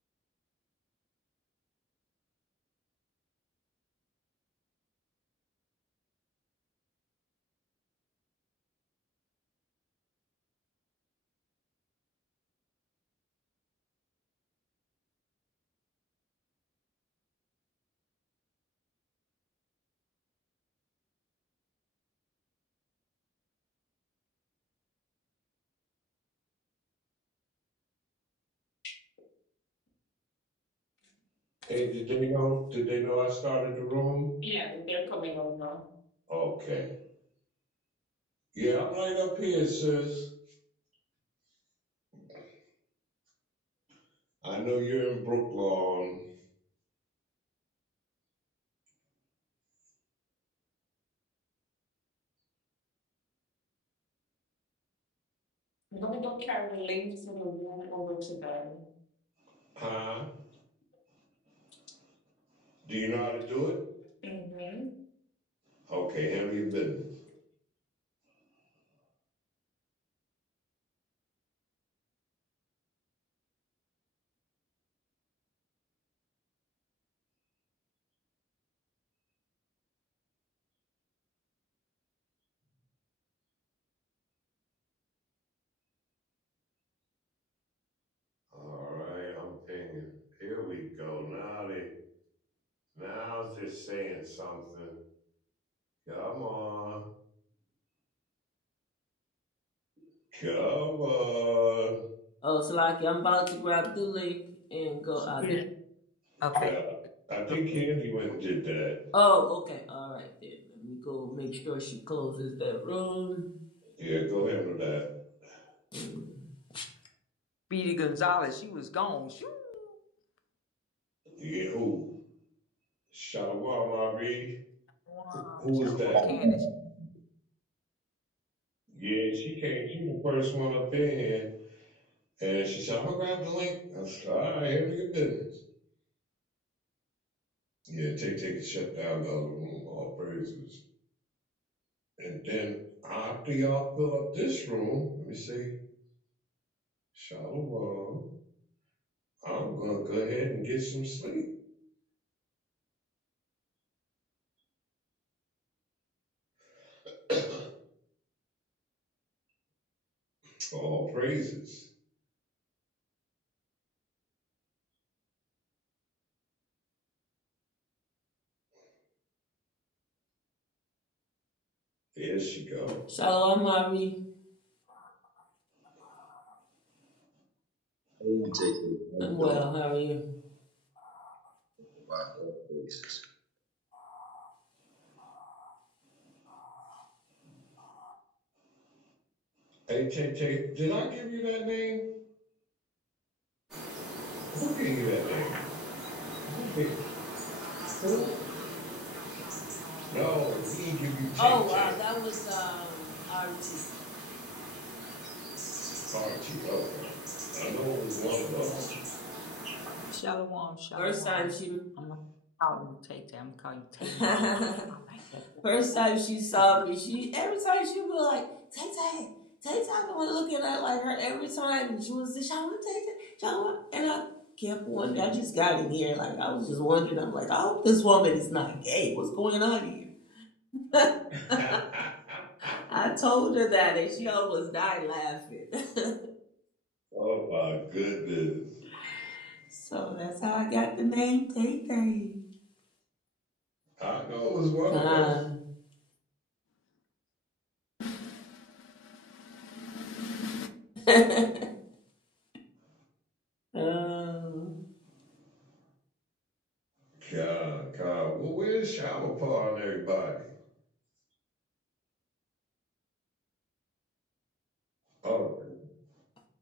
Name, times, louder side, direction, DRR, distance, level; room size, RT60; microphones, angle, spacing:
voice 1, 31.7-34.3 36.3-36.9 38.5-40.3 42.1-42.2 44.4-46.2 59.8-60.3 62.8-63.8 65.9-67.0 88.5-90.1 90.4-91.9 93.0-94.9 96.1-97.0 100.3-102.0 106.6-106.9 107.3-109.0 114.0-115.0 115.4-115.6 121.3-122.1 123.1-124.5 125.6-126.2 128.9-131.5 132.4-135.5 137.8-140.8 142.2-142.7 143.0-145.7 147.1-148.2 149.4-151.4 156.8-156.9 157.3-157.7 160.4-161.8 172.2-173.0 189.9-192.0 194.5-195.5 196.4-196.9 198.0-198.3 200.1-201.9 206.1-207.1 207.5-208.9 231.3-232.8 237.1-238.6 239.0-239.7 244.0-245.3 257.2-260.5 265.2-265.7, equal, 30° right, -7 dB, 1.1 m, -32 dB
voice 2, 34.4-35.9 55.9-58.8 64.2-64.9, left 2 dB, 70° left, 0 dB, 0.9 m, -36 dB
voice 3, 102.4-104.4 104.7-105.5 109.1-113.5 115.9-116.4 116.7-116.8 173.1-174.1 176.2-176.4 179.2-180.2 181.0-181.3 183.9-184.5 185.2-185.7 186.6-187.0 187.9-188.1 201.4-203.8 206.3-206.4 208.6-208.9 211.0-211.8 214.0-214.8 215.2-215.3 215.6-218.4 218.7-219.3 219.6-224.2 224.6-230.0 230.4-230.5 230.9-231.1 231.5-231.6 232.6-236.1 238.9-239.5 239.9-242.3 244.9-245.6 251.1-251.4 253.7-254.7, left 1 dB, 25° left, 2 dB, 0.5 m, -29 dB
voice 4, 105.2-105.6 106.4-106.7 107.7-107.8 117.7-120.0 125.1-126.6 210.1-211.5 212.0-212.2 212.6-215.4 216.6-216.8 248.0-250.7, left 6 dB, 90° left, 9 dB, 0.3 m, -36 dB
voice 5, 126.1-126.7 127.0-127.1 178.2-179.6 182.1-183.2, right 2 dB, 70° right, 7 dB, 0.4 m, -30 dB
sound 1, 193.7-210.2, right 1 dB, 5° right, 1.2 m, -40 dB
4.0 x 3.0 x 2.3 m, 0.64 s
head